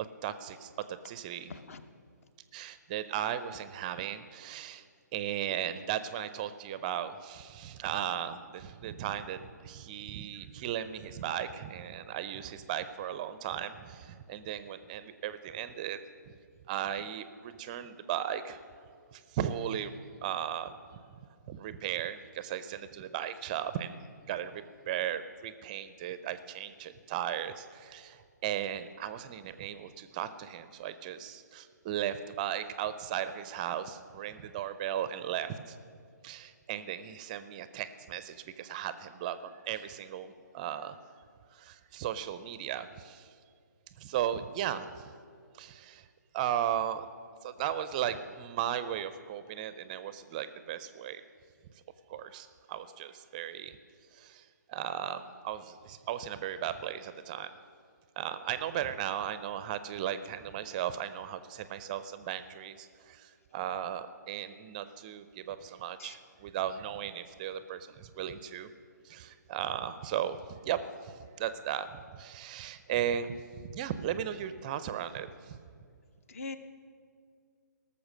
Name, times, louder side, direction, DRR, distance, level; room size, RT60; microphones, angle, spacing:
voice 1, 0.2-0.7 1.0-1.5 2.5-4.8 5.1-16.0 16.7-18.6 19.1-19.9 20.2-20.7 21.5-35.8 36.2-41.0 41.5-43.3 44.0-44.9 45.5-46.1 46.3-47.1 47.4-51.2 52.1-53.8 54.1-57.5 58.2-68.7 69.0-73.4 73.6-75.6, right 10 dB, 25° right, 13 dB, 0.4 m, -36 dB
voice 2, 1.5-1.8 66.0-66.2 76.3-76.6, left 4 dB, 50° left, 12 dB, 0.8 m, -42 dB
18.0 x 6.9 x 6.5 m, 2.2 s
figure-of-eight pair, 135°, 10 cm